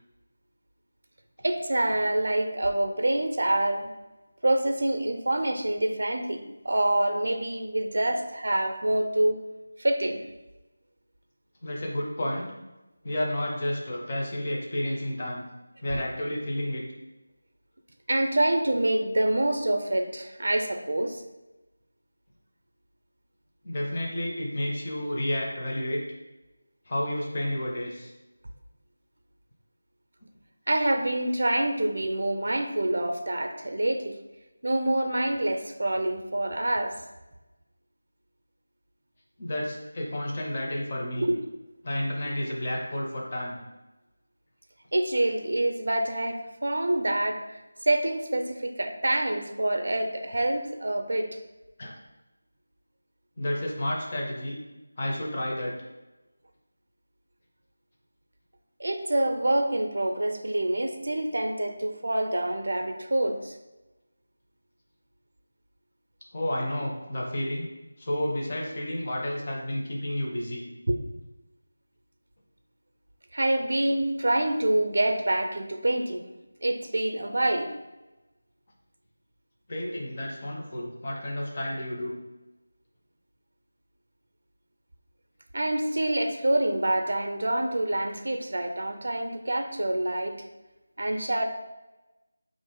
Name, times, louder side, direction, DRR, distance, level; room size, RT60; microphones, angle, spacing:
voice 1, 1.4-3.9 4.4-9.4 9.8-10.2 18.1-21.2 30.7-34.2 34.6-36.9 41.2-41.4 44.9-51.3 58.8-63.5 70.9-71.0 73.3-76.2 76.6-77.7 85.5-90.4 91.0-91.4, right 1 dB, 55° right, 5 dB, 0.4 m, -26 dB
voice 2, 11.6-12.5 13.0-15.4 15.8-16.8 23.6-26.0 26.9-28.1 39.4-41.3 41.8-43.6 51.8-51.9 53.4-54.6 55.0-55.7 66.3-67.7 68.0-70.6 79.7-82.1, left 1 dB, 20° left, -2 dB, 0.5 m, -31 dB
4.1 x 2.5 x 3.7 m, 1.0 s
figure-of-eight pair, 180°, 0 cm